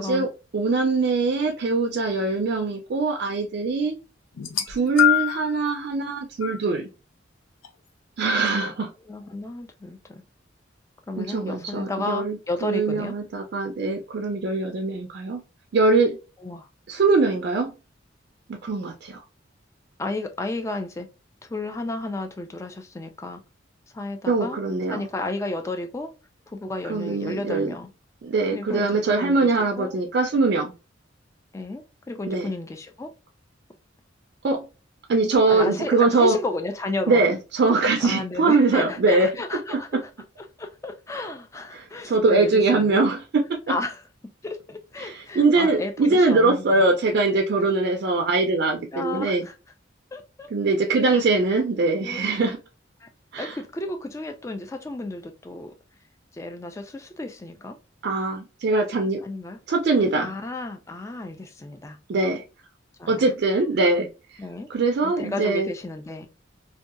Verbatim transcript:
이제 오 남매의 배우자 열 명이고 아이들이 둘, 하나, 하나, 둘, 둘. 하나, 둘, 둘. 그러면 여섯에다가 여덟이군요. 여덟에다가 네, 그러면 열여덟 명인가요? 열, 우와. 스무 명인가요? 뭐 그런 것 같아요. 아이, 아이가 이제 둘, 하나, 하나, 둘, 둘 하셨으니까 사에다가 어, 그러니까 아이가 여덟이고 부부가 열여덟 명. 네, 그 다음에 저희 할머니 할아버지니까 스무 명. 네, 그리고 이제 네. 본인 계시고. 어, 아니 저 아, 세, 그건 저 셋인 거군요, 자녀로. 네, 저까지 아, 포함해서요. 네. 저도 애 중에 한 명. 아. 이제는 아, 이제는 늘었어요. 제가 이제 결혼을 해서 아이를 낳았기 때문에. 아. 근데 이제 그 당시에는 네. 아, 그, 그리고 그 중에 또 이제 사촌분들도 또 이제 애를 낳으셨을 수도 있으니까. 아, 제가 작년 아닌가요? 첫째입니다. 아, 아, 알겠습니다. 네. 자, 어쨌든 네. 네. 그래서 대가족이 이제 되시는데.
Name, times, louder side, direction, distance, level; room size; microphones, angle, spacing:
voice 1, 0.0-4.0 4.7-6.9 8.2-8.9 11.2-12.4 12.6-15.4 15.7-16.2 16.9-17.7 18.5-19.2 24.3-25.1 26.9-27.7 28.2-30.7 32.3-32.5 34.4-34.7 35.1-36.4 37.1-39.3 39.7-40.0 41.7-43.6 45.0-49.4 50.5-52.6 53.3-53.6 58.0-59.2 59.7-60.3 62.1-62.4 63.1-64.1 64.7-65.7, right 3 dB, 55° right, 0.4 m, -22 dB
sound 1, 4.4-5.5 6.4-6.6 7.6-7.7, left 14 dB, 80° left, 0.4 m, -23 dB
voice 2, 9.1-10.2 11.1-13.2 16.4-16.7 20.0-21.1 21.4-23.4 23.9-24.6 24.9-26.1 26.5-27.9 28.5-29.9 31.5-33.1 35.5-37.2 38.0-39.9 40.4-43.0 43.7-44.0 44.4-46.8 48.9-49.5 50.1-50.5 51.0-51.3 52.0-52.3 53.0-53.1 53.4-55.7 56.3-57.8 59.2-59.6 60.2-62.0 63.0-63.3 64.4-64.7 65.0-66.3, left 2 dB, 15° left, 0.3 m, -33 dB
2.7 x 2.2 x 2.4 m
head